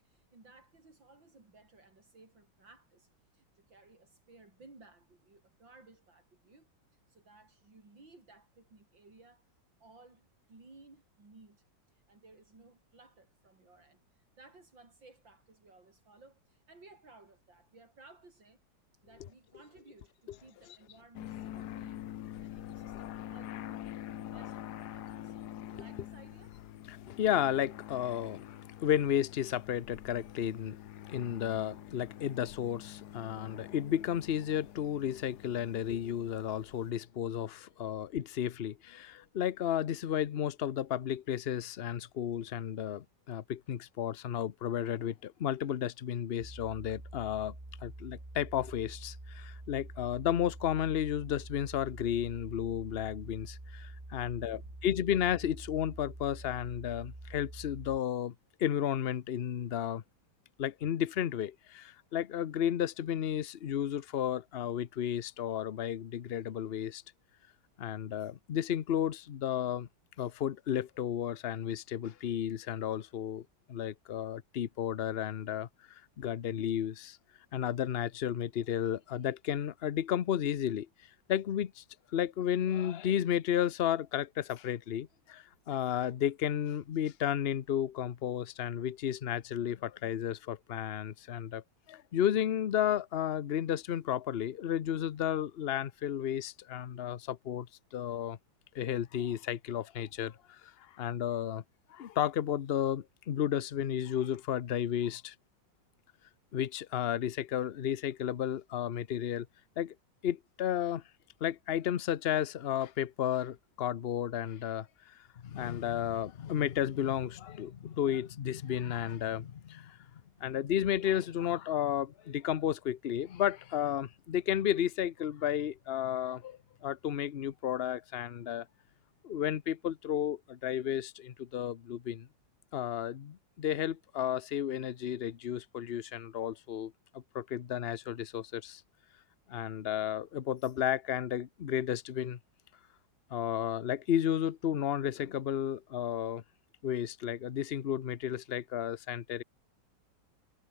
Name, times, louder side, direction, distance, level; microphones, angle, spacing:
voice 1, 0.0-9.5 9.8-18.6 19.0-22.1 22.4-23.7 24.1-25.4 25.7-26.6 54.4-54.7, right 3 dB, 85° right, 6.4 m, -59 dB
sound 1, 21.1-36.9, left 12 dB, 65° left, 1.3 m, -46 dB
voice 2, 26.9-28.4 28.8-30.8 31.1-47.6 47.8-58.3 58.6-60.0 60.6-67.0 67.8-69.9 70.2-77.2 77.5-80.9 81.3-81.8 82.1-91.6 91.9-98.4 98.7-101.6 101.9-105.3 106.5-109.5 109.8-109.9 110.2-111.0 111.4-120.0 120.4-128.7 129.2-132.3 132.7-138.8 139.5-142.4 143.3-146.4 146.8-149.4, left 10 dB, 50° left, 0.7 m, -33 dB
sound 2, 46.4-58.0, right 1 dB, 15° right, 2.3 m, -47 dB
omnidirectional pair, 2.0 m